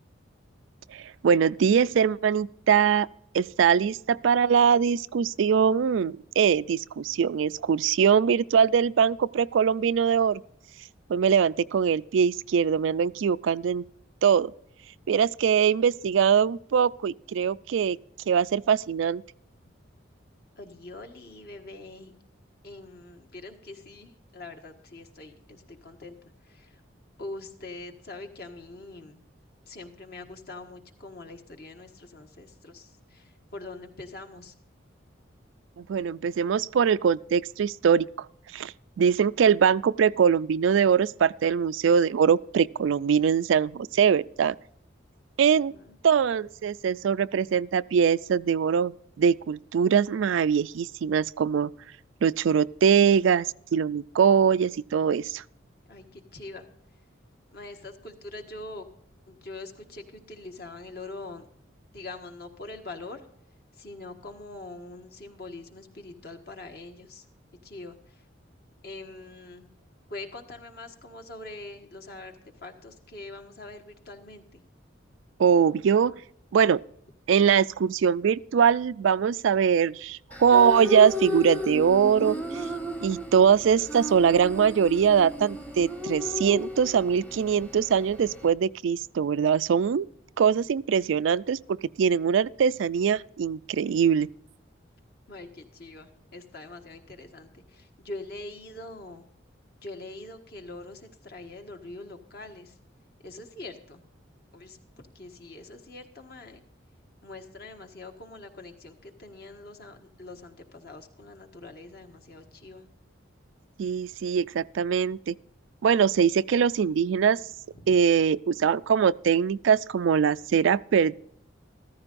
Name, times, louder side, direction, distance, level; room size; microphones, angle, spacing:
voice 1, 0.9-3.1 3.3-10.4 11.1-13.8 14.2-14.5 15.1-18.0 18.3-19.2 35.8-38.1 38.5-38.7 39.0-44.6 45.4-45.7 46.0-51.7 52.2-55.4 75.4-76.1 76.5-76.8 77.3-82.4 83.0-90.1 90.4-91.6 92.0-94.3 113.8-115.3 115.8-117.4 117.9-121.1, right 7 dB, 75° right, 0.3 m, -22 dB
voice 2, 20.6-22.2 22.6-26.1 26.4-26.8 27.2-29.2 29.7-34.5 45.5-46.0 55.9-56.7 57.5-58.8 59.3-61.5 61.9-63.3 63.7-67.2 67.6-68.3 68.8-69.7 70.1-74.6 95.3-99.3 99.8-102.8 103.2-104.0 104.5-104.8 105.1-106.6 107.2-112.9 117.7-117.9, left 2 dB, 50° left, 1.5 m, -43 dB
sound 1, 80.3-88.5, left 1 dB, 10° left, 0.9 m, -34 dB
14.5 x 14.0 x 2.5 m
head